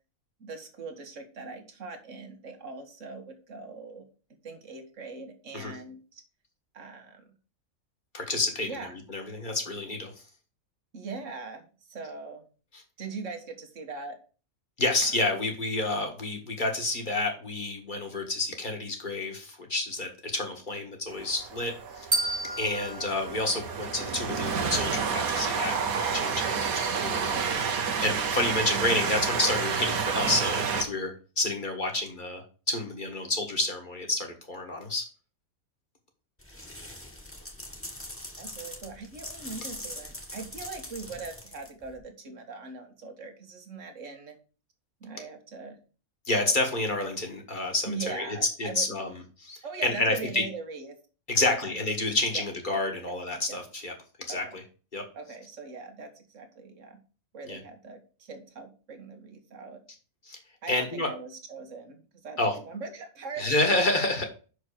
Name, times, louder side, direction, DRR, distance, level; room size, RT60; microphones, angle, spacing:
voice 1, 0.4-4.1 4.4-6.2 6.7-7.3 8.7-8.9 10.9-11.6 11.9-12.4 13.0-14.2 15.0-15.4 38.4-44.4 45.0-45.8 47.9-48.9 49.6-51.0 51.4-51.7 52.3-52.4 52.7-53.1 53.5-53.6 54.3-54.6 55.1-57.0 57.3-59.8 60.6-63.5, right 4 dB, 60° right, 5 dB, 1.8 m, -41 dB
voice 2, 8.1-8.7 9.1-10.1 14.8-22.3 22.6-35.1 46.3-50.4 51.3-53.9 54.3-54.6 54.9-55.0 57.5-57.6 60.3-60.4 60.7-61.1 62.4-62.6 63.4-64.2, left 2 dB, 35° left, 3 dB, 1.8 m, -29 dB
Train, 21.1-30.8, right 6 dB, 85° right, 1.5 m, -30 dB
sound 1, 22.1-24.4, right 2 dB, 25° right, 1.4 m, -33 dB
sound 2, 36.4-42.0, left 1 dB, 10° left, 1.4 m, -42 dB
6.2 x 5.0 x 6.5 m, 0.36 s
omnidirectional pair, 1.5 m